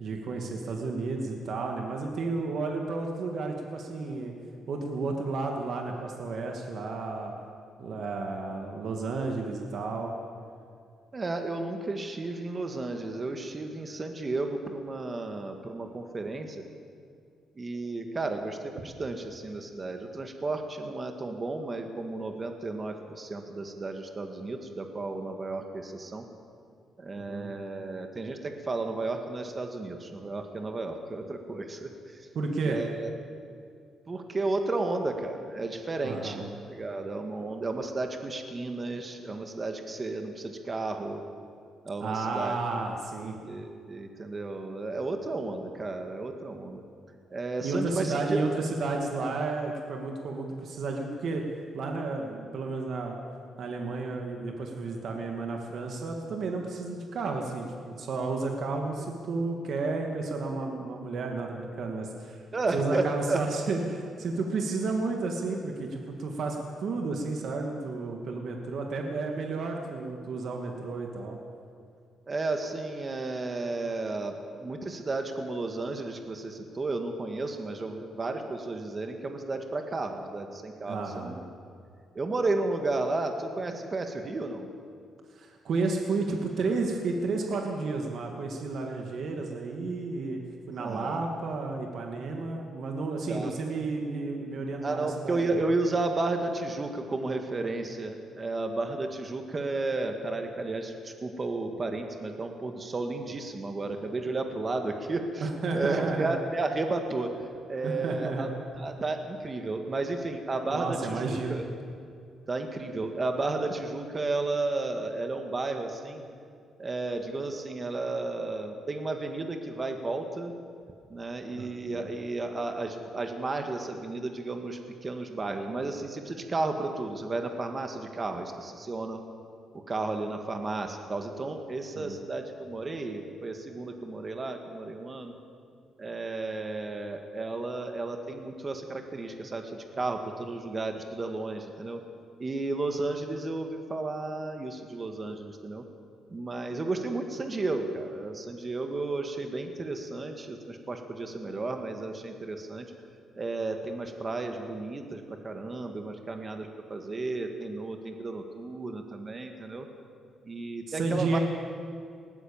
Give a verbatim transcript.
de conhecer os Estados Unidos e tal, né? Mas eu tenho olho para outros lugares, tipo assim, outro, o outro lado lá na costa oeste, lá, lá Los Angeles e tal. É, eu nunca estive em Los Angeles, eu estive em San Diego para uma, para uma conferência e, cara, gostei bastante assim da cidade. O transporte não é tão bom, mas como noventa e nove por cento da cidade dos Estados Unidos, da qual Nova York é exceção. É, tem gente até que fala Nova York não é Estados Unidos, Nova York é Nova York, é outra coisa. Por quê? É, porque é outra onda, cara, é diferente, ah. tá ligado? É uma onda, é uma cidade com esquinas, é uma cidade que você não precisa de carro, é uma ah, cidade, sim. E, entendeu? É outra onda, cara, é outra onda. É, em, outra cidade, em outras cidades lá é, tipo, é muito comum tu precisar de, porque lá na, pelo menos na na Alemanha, e depois fui visitar minha irmã na França, tu também não precisa de carro, assim, tipo, tu só usa carro se tu quer impressionar uma, uma mulher, não, não brincando, mas tu usa carro só se, se tu precisa muito, assim, porque, tipo, tu faz tudo, assim, sabe, tu, pelo metrô, até é melhor tu, tu usar o metrô e tal. É, assim, é... muitas cidades como Los Angeles, que você citou, eu não conheço, mas já ouvi várias pessoas dizerem que é uma cidade para carro, uma cidade sem carro, ah. assim. Eu morei num lugar lá, tu conhece, conhece o Rio ou não? Conheço, fui tipo três, fiquei três, quatro dias lá, conheci Laranjeiras aí, fui na Lapa, Ipanema, mas não, assim, tá. você me, me, me orientou. Ah não, porque eu ia, eu ia usar a Barra da Tijuca como referência, é, a Barra da Tijuca é, caralho, aliás, desculpa o parênteses, mas dá um pôr do sol lindíssimo agora, acabei de olhar pro lado aqui, é, me arrebatou, é, a, a, tá incrível, mas enfim, a Barra Nossa, da Tijuca... Imagina. Tá incrível. A Barra da Tijuca, ela, ela é um bairro assim, é, digamos assim, ela tem uma avenida que vai e volta, né? E, e a, a, as, as margens dessa avenida, digamos, pequenos bairros. Mas assim, você precisa de carro para tudo. Você vai na farmácia de carro, estaciona o carro ali na farmácia e tal. Então, essa cidade que eu morei, foi a segunda que eu morei lá, que eu morei um ano. É, ela, ela tem muito essa característica, sabe? Você de carro para todos os lugares, tudo é longe, entendeu? E Los Angeles eu ouvi falar isso de Los Angeles, entendeu? Mas eu gostei muito de San Diego, cara. San Diego eu achei bem interessante, o transporte podia ser melhor, mas eu achei interessante. É, tem umas praias bonitas pra caramba, umas caminhadas para fazer, tem, no, tem vida noturna também, entendeu? E tem San aquela... Diego...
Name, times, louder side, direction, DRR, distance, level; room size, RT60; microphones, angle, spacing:
voice 1, 0.0-4.3 4.7-7.3 7.8-10.1 27.2-27.5 32.3-32.8 36.0-36.5 42.0-43.4 47.6-51.4 51.7-53.2 53.6-62.4 62.7-71.4 80.9-81.4 85.4-90.4 90.7-95.6 105.4-106.3 107.8-108.6 110.7-111.6 121.5-122.1 132.0-132.2 160.9-161.4, right 3 dB, 55° right, 2 dB, 2.3 m, -32 dB
voice 2, 11.1-16.6 17.6-26.2 27.0-32.2 32.6-33.1 34.1-41.2 41.9-42.6 43.5-46.8 47.3-48.4 62.5-63.5 72.3-81.4 82.2-84.7 90.8-91.3 93.3-93.5 94.8-107.3 107.7-108.5 108.7-111.7 112.5-116.2 116.8-120.5 121.1-129.2 129.7-135.4 136.0-139.7 140.0-142.0 142.4-145.8 146.3-152.9 153.3-159.9 160.5-161.4, right 2 dB, 25° right, 5 dB, 1.8 m, -33 dB
20.0 x 18.5 x 7.3 m, 2.3 s
cardioid pair, 140°, 0 cm